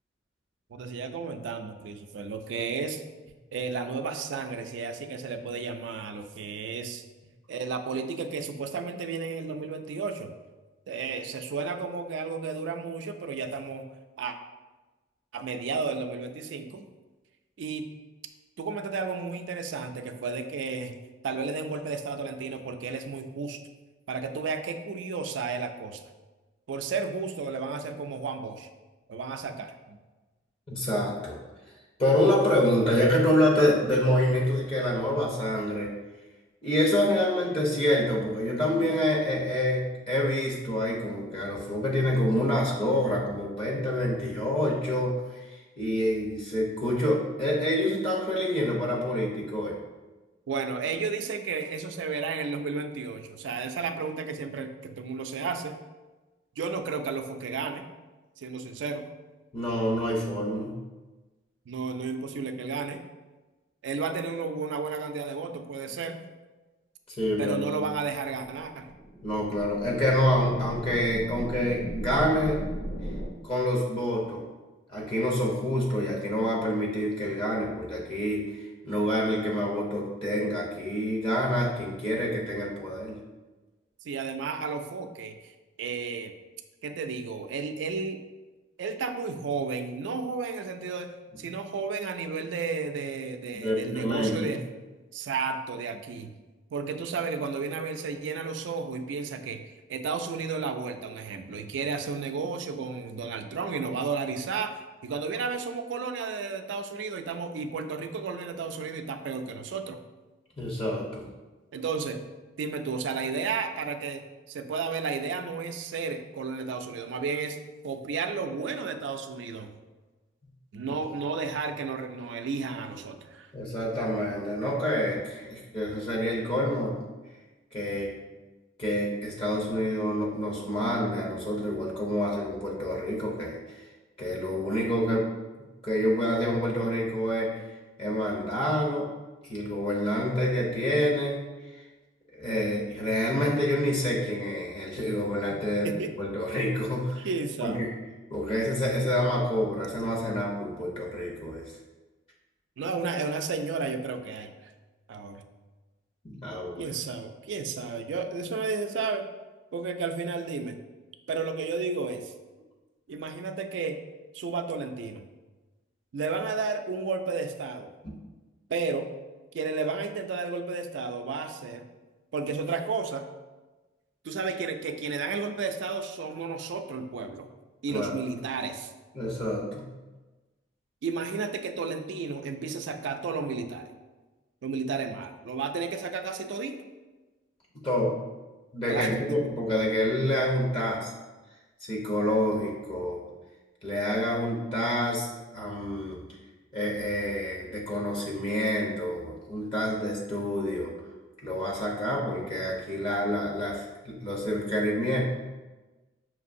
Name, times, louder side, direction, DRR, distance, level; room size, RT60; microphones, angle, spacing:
voice 1, 0.7-3.0 3.5-7.0 7.5-10.3 10.9-13.9 14.2-14.4 15.3-16.8 17.6-17.9 18.6-20.9 21.2-23.6 24.1-26.1 26.7-28.7 29.1-30.0 50.5-55.8 56.6-57.9 58.4-59.1 61.7-63.0 63.8-66.2 67.4-68.9 84.0-85.5 85.8-86.3 86.8-88.2 88.8-91.1 91.4-94.6 95.1-96.3 96.7-99.6 99.9-110.0 111.7-112.2 112.6-117.6 117.8-119.8 120.7-123.5 145.8-146.1 147.2-147.9 152.8-154.7 155.1-155.4 156.8-159.3 159.7-160.8 161.3-162.3 163.1-164.0 164.3-165.3 166.1-167.9 168.7-169.1 169.5-171.9 172.3-173.2 174.2-177.5 177.8-178.9 181.0-183.9 184.6-186.8 188.9-189.1, right 5 dB, 85° right, 8 dB, 0.4 m, -32 dB
voice 2, 30.7-31.4 32.0-35.9 36.6-49.8 59.5-60.8 67.1-67.7 69.2-72.6 73.4-74.4 74.9-83.2 93.5-94.5 110.6-111.3 120.9-121.0 123.5-127.0 127.7-128.1 128.8-133.9 134.2-135.3 135.8-137.6 138.0-139.1 139.4-141.8 142.3-145.9 146.2-147.3 147.6-147.9 148.3-151.7 156.2-156.9 177.9-178.1 179.1-179.9 187.7-188.2 188.7-191.1 191.8-193.2 193.8-195.3 195.5-196.2 196.7-200.9 201.4-205.2, left 1 dB, 30° left, -3 dB, 0.6 m, -27 dB
sound 1, 68.5-73.3, equal, 65° left, 0.9 m, -37 dB
5.7 x 2.6 x 2.6 m, 1.2 s
head